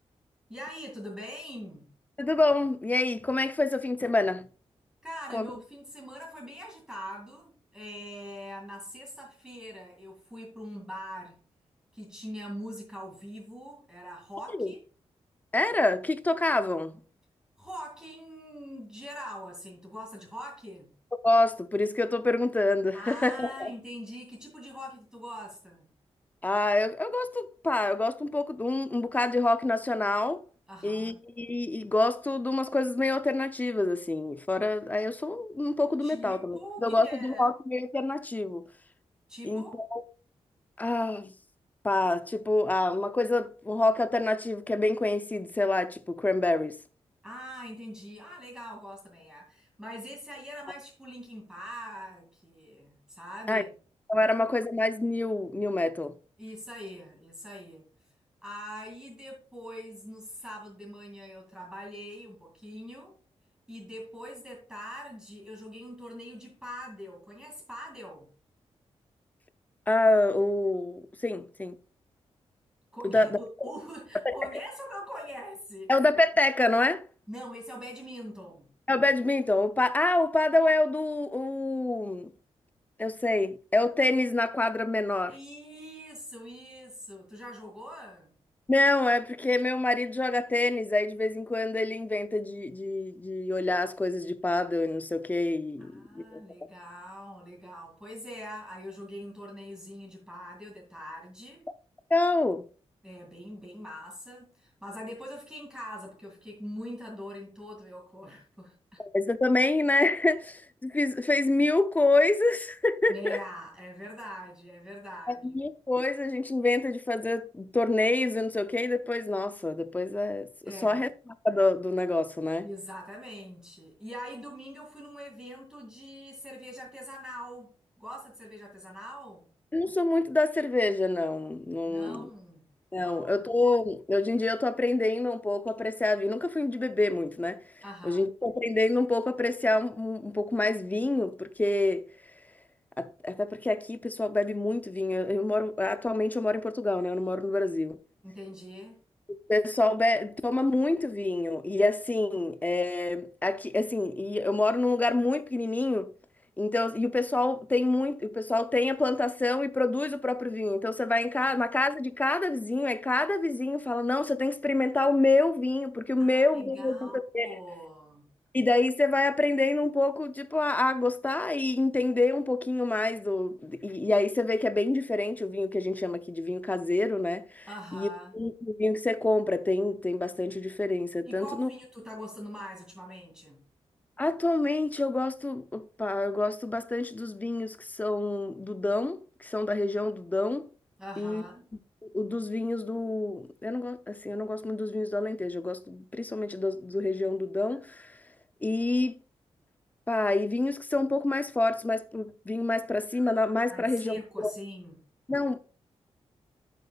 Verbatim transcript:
E aí, tudo bem? Tudo bom? E aí, como é que foi seu fim de semana? Cara, meu Conta. fim de semana foi bem agitado. É, na sexta-feira eu fui para um bar que tinha música ao vivo, era rock, Era? O que que tocavam? rock em geral, assim. Tu gosta de rock? Eu gosto, por isso que eu tô perguntando. Ah, entendi. Que tipo de rock que tu gosta? Ah, eu, eu gosto, pá, eu gosto um pouco de um, um bocado de rock nacional e, Aham. e, e gosto de umas coisas meio alternativas, assim. Fora, aí eu sou um pouco do metal também. Tipo, o Eu que que gosto de um é? rock meio alternativo. Então, Tipo? ah, pá, tipo, ah, uma coisa, um rock alternativo que é bem conhecido, sei lá, tipo Cranberries. Ah, entendi. Ah, legal, gosto também, é. Mas esse aí era mais tipo Linkin Park, Ah, sabe? então era uma coisa mais new, new metal. Isso aí, isso aí. Aí depois, no sábado de manhã, eu trabalhei um pouquinho. E depois de tarde, eu joguei um torneio de pádel. Conhece pádel? Ah, o. Sim, sim. O da, Conhe... da- o- o- Conhece ou não É conhece? o da peteca, não é? Não, esse é o badminton. É o badminton. O pa... Ah, o paddle é o do. O... Eu sei. É o tênis na quadra menor. Isso, isso. Tu já jogou? Não, é porque meu marido joga tênis, aí de vez em quando ele inventa de, de, de olhar as coisas de paddle e não sei o quê. E... Ah, legal, legal. Pois é, aí eu joguei um torneiozinho de pádel de tarde. Legal! É bem, bem massa. Mas aí depois eu fiquei em casa, porque eu fiquei com muita dor em todo o meu corpo. Mas você também, né? Fiz- fez mil coisas. É, é verdade, é verdade. Depois a gente inventa de fazer torneios e não sei o quê, e depois, nossa, depois é só a É, ressaca do, do negócio, né? exatamente. E aí domingo eu fui num evento de cerveja artesanal. Gosta de cerveja artesanal? Eu não sou muito da cerveja, não. Não, Não. não. Eu tô, hoje em dia eu tô aprendendo um pouco a apreciar vinho. Nunca fui de beber muito, né? Hoje em dia Aham. eu tô aprendendo um pouco a apreciar um, um pouco mais vinho, porque a- até porque aqui o pessoal bebe muito vinho. Eu, eu moro, atualmente eu moro em Portugal, né? Eu não moro no Brasil. Entendi. O pessoal be- toma muito vinho. E assim, é, aqui, assim, e eu moro num lugar muito pequenininho, então, e o pessoal tem muito, o pessoal tem a plantação e produz o próprio vinho. Então você vai em casa, na casa de cada vizinho, aí cada vizinho fala: "Não, você tem que experimentar o meu vinho, porque o Ah, meu vinho não sei o legal, quê." pô. E daí você vai aprendendo um pouco, tipo, a, a gostar e entender um pouquinho mais do. E, e aí você vê que é bem diferente o vinho que a gente chama aqui de vinho caseiro, né? E Aham. o vinho que você compra tem, tem bastante diferença. E Tanto qual no. vinho tu tá gostando mais ultimamente? Atualmente eu gosto, opa, eu gosto bastante dos vinhos que são do Dão, que são da região do Dão, e Aham. o dos vinhos do. Eu não gosto, assim, eu não gosto muito dos vinhos do Alentejo, eu gosto principalmente da do, do região do Dão. E Pá, e vinhos que são um pouco mais fortes, mais pro- vinho mais para cima, na- mais para a Mais região. seco, assim. Não,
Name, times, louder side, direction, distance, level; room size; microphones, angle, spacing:
voice 1, 0.5-1.9 5.0-11.4 11.9-14.8 17.6-20.9 22.9-25.9 30.7-31.2 36.0-37.5 39.3-39.8 47.2-53.7 54.2-54.3 56.4-57.9 58.4-63.2 63.7-68.3 72.9-75.9 77.3-78.7 85.3-88.3 95.8-101.7 103.0-109.0 113.1-115.6 120.6-121.0 122.6-127.7 128.0-129.5 131.8-132.7 133.0-133.4 137.8-138.2 148.2-149.0 161.5-161.6 166.2-168.3 177.7-178.3 181.3-183.6 191.0-191.7 203.7-205.0, equal, 5° right, 2.2 m, -43 dB
voice 2, 2.2-4.5 5.3-5.5 14.5-14.7 15.5-17.0 21.2-23.7 26.4-30.4 30.8-38.7 39.4-40.0 40.8-41.3 41.8-46.8 53.5-53.6 54.1-56.1 69.9-71.8 73.0-73.4 74.3-74.4 75.9-77.0 78.9-82.3 83.0-85.4 88.7-96.4 102.1-102.7 109.0-113.4 115.3-121.1 121.4-122.7 129.7-132.3 132.9-137.6 138.0-142.1 143.0-148.0 149.5-156.1 156.6-167.6 168.5-181.7 184.2-190.6 191.2-191.4 192.1-198.1 198.6-199.2 200.1-204.5 205.3-205.6, left 2 dB, 15° left, 0.5 m, -27 dB
11.0 x 8.1 x 2.3 m
wide cardioid pair, 170°, 11 cm